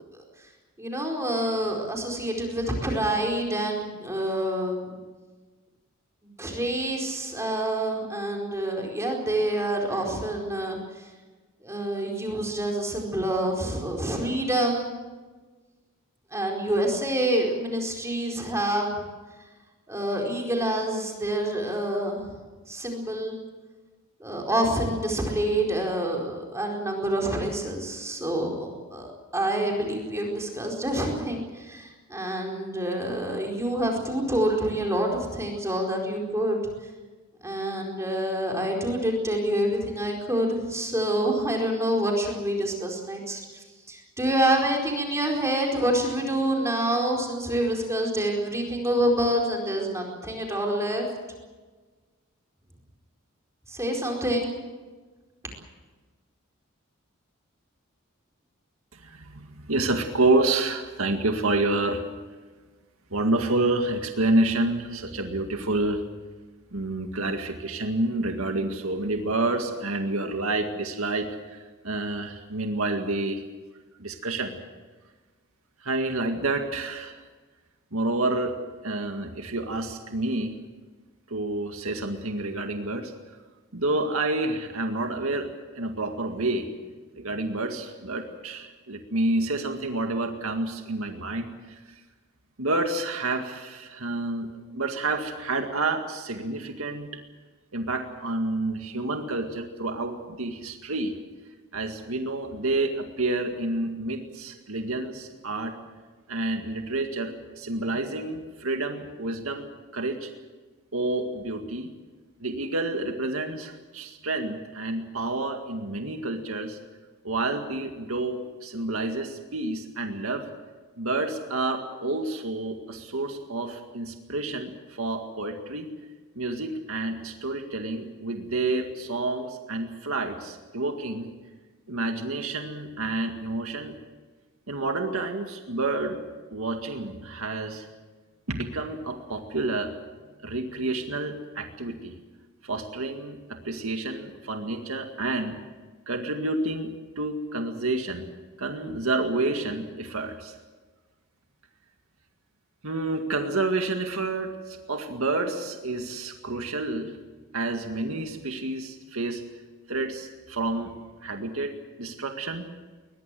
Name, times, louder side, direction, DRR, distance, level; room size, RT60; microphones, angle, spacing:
voice 1, 0.8-5.0 6.2-11.0 11.6-14.9 16.3-19.0 19.9-22.3 22.7-23.3 24.2-36.6 37.4-51.0 53.7-54.5, right 1 dB, 15° right, 1 dB, 4.6 m, -27 dB
voice 2, 58.9-62.0 63.1-66.0 66.7-73.4 74.0-74.6 75.8-77.2 77.9-78.6 78.8-80.5 81.3-83.1 83.7-86.7 87.2-91.9 92.6-97.1 97.7-101.1 101.7-105.7 106.3-109.7 109.9-110.3 110.9-111.9 112.4-116.8 117.2-120.5 121.0-125.9 126.4-131.3 131.9-134.0 134.7-136.2 136.5-137.9 138.5-139.9 140.4-142.1 142.6-145.6 146.1-148.3 148.6-150.5 152.8-157.2 157.5-159.4 159.9-160.9 161.2-162.6, right 2 dB, 85° right, 5 dB, 2.0 m, -29 dB
22.0 x 21.0 x 7.7 m, 1.3 s
head